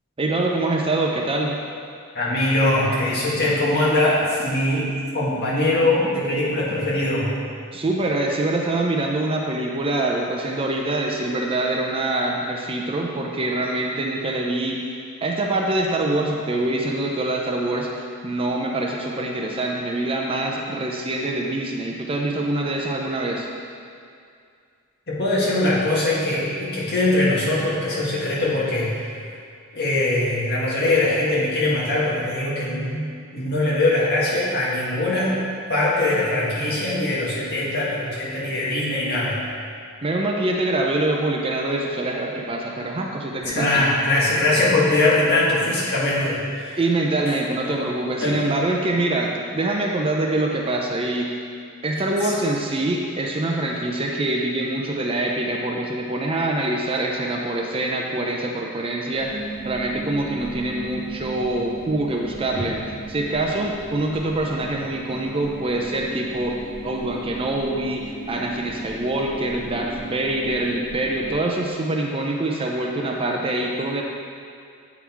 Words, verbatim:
Hey Pablo, ¿cómo has estado? ¿Qué tal? Amigo, ¿qué dice usted? ¿Cómo anda mi compañero de películas preferido? Súper, a decir verdad, estaba mirando una película reciente ahorita, a decir verdad, era una refitro, porque realmente nunca le vi a esta parte de Star Wars, te voy diciendo que habla de Star Wars, no me pareció súper interesante, me vi la más reciente de Disney. ¿Tú te has visto alguna de esas alguna vez? Te puedo decir una cosa y que, y que quede entre nosotros, que sea un secreto, porque eh, la mayoría de la gente me quiere matar porque le digo que n- no le veo la gracia a ninguna parte de la franquicia, ni de los setenta, ni ochenta, ni de Disney, nada. Menos mal que ya te grabé y lo voy a publicar en las redes sociales a ver qué pasa, pero ajá, cositas que pasan. Ah, gracias, gracias por cuidarte tanto físicamente. Y mentalmente, no te preocupes. Sin embargo, es que mira, déjame contarte qué es lo que pasa. Y Star Wars en sí es una franquicia que vive mucho de la épica, porque si te pones a analizar escena por escena, coherencia por coherencia, realmente como que no tiene mucho jugo que buscarle. Si acaso, uno que otro personaje muy icónico puede ser tipo Obi-Wan Kenobi, Anakin Skywalker, Darth Vader, el Imperio, todo eso es súper icónico y se ha vuelto una parte ahí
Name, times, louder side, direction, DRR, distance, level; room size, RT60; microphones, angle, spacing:
voice 1, 0.2-1.6 7.7-23.5 40.0-43.9 46.8-51.3 51.8-62.8 63.1-74.0, right 2 dB, 25° right, 0 dB, 0.5 m, -25 dB
voice 2, 2.1-4.9 5.1-7.3 25.1-29.1 29.7-33.1 33.3-35.3 35.7-39.4 43.5-46.8 48.2-48.4 52.2-52.3, left 2 dB, 50° left, -7 dB, 1.8 m, -21 dB
sound 1, 59.2-71.3, right 3 dB, 5° left, 1.2 m, -37 dB
8.3 x 3.9 x 4.5 m, 2.3 s
head